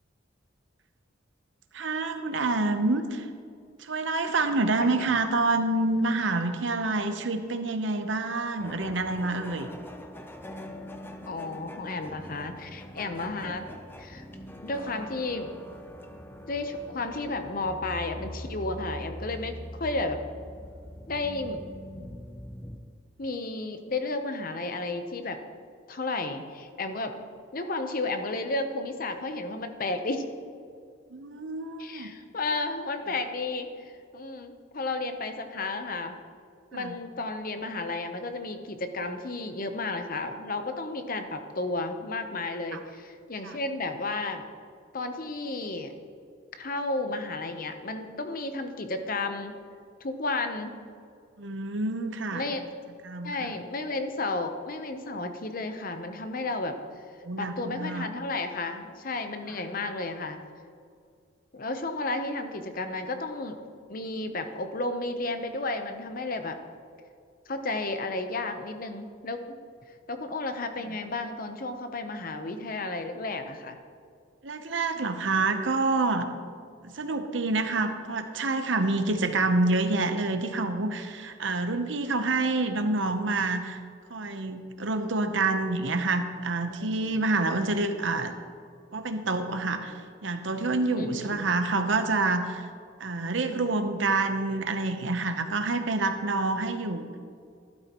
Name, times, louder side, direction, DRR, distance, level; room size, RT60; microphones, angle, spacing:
voice 1, 1.7-3.3 3.8-9.7 31.1-32.1 36.7-36.9 42.7-42.8 43.4-43.6 51.4-52.4 53.0-53.5 57.2-58.1 74.4-76.3 76.8-83.8 84.1-88.3 88.9-92.7 93.0-97.1, right 3 dB, 70° right, 7 dB, 0.9 m, -27 dB
sound 1, 8.6-22.8, equal, 10° left, 0.6 m, -43 dB
voice 2, 11.3-13.7 14.0-14.2 14.6-15.5 16.5-20.2 21.1-21.6 23.2-25.4 25.9-27.1 27.5-30.2 31.8-36.2 36.7-44.5 44.9-45.9 46.6-49.5 50.0-50.7 52.3-52.6 53.2-56.8 57.4-60.4 61.5-63.6 63.9-66.6 67.5-69.4 69.9-73.8 79.1-79.4 86.8-87.2 91.0-91.5, left 2 dB, 45° left, 7 dB, 0.8 m, -33 dB
12.5 x 12.0 x 3.0 m, 2.2 s
head